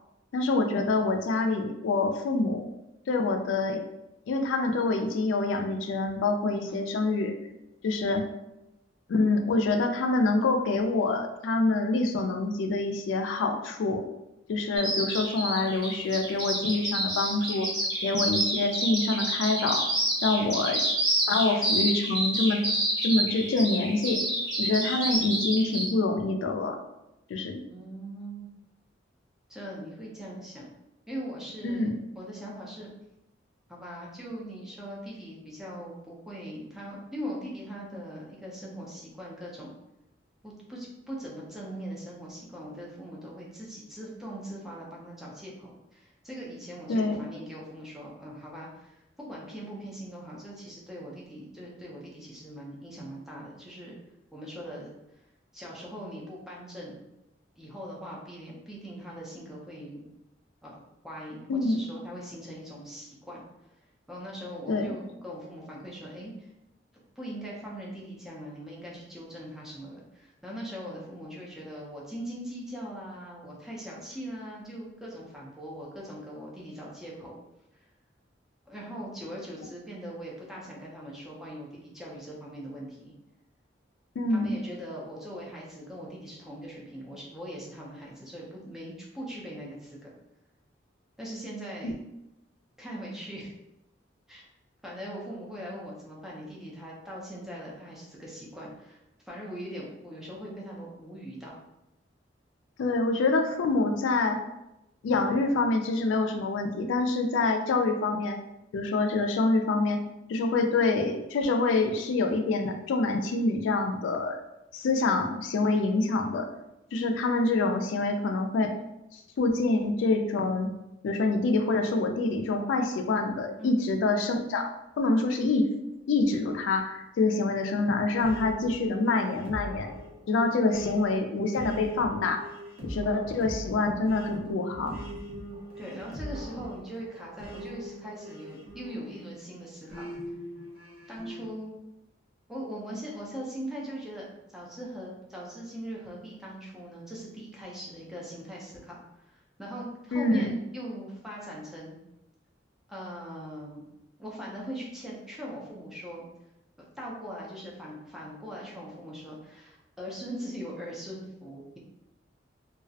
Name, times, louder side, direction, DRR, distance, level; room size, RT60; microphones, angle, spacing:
voice 1, 0.3-2.6 3.1-3.8 4.3-7.3 7.8-8.2 9.1-14.0 14.5-17.7 18.0-19.9 20.2-20.8 21.3-22.6 23.0-24.2 24.6-26.8 27.3-27.6 31.6-31.9 46.9-47.2 61.5-61.9 64.7-65.0 84.2-84.5 91.8-91.9 102.8-104.4 105.0-108.4 108.7-110.0 110.3-114.4 114.7-116.5 116.9-118.7 119.4-120.7 121.0-124.7 125.0-125.7 126.1-129.9 130.3-132.4 132.8-135.0 150.1-150.5, left 3 dB, 90° left, 5 dB, 0.3 m, -26 dB
voice 2, 6.5-6.9 20.3-20.6 24.9-25.0 27.7-28.5 29.5-30.7 31.1-32.9 33.7-39.8 40.4-54.0 54.3-55.0 55.5-57.0 57.6-60.1 60.6-63.4 64.1-66.5 67.2-77.4 78.7-83.1 84.3-90.1 91.2-91.9 92.8-93.5 94.3-94.5 94.8-99.0 99.3-101.6 123.6-123.9 130.5-130.6 135.8-140.1 141.1-141.7 142.5-152.0 152.9-153.9 154.2-156.3 157.0-161.8, equal, ahead, -5 dB, 0.4 m, -41 dB
Bird vocalization bird call bird song, 14.8-25.9, right 1 dB, 20° right, 0.9 m, -28 dB
sound 1, 128.2-139.3 139.9-141.4, equal, 50° right, 0.8 m, -41 dB
2.3 x 2.0 x 2.6 m, 0.89 s
head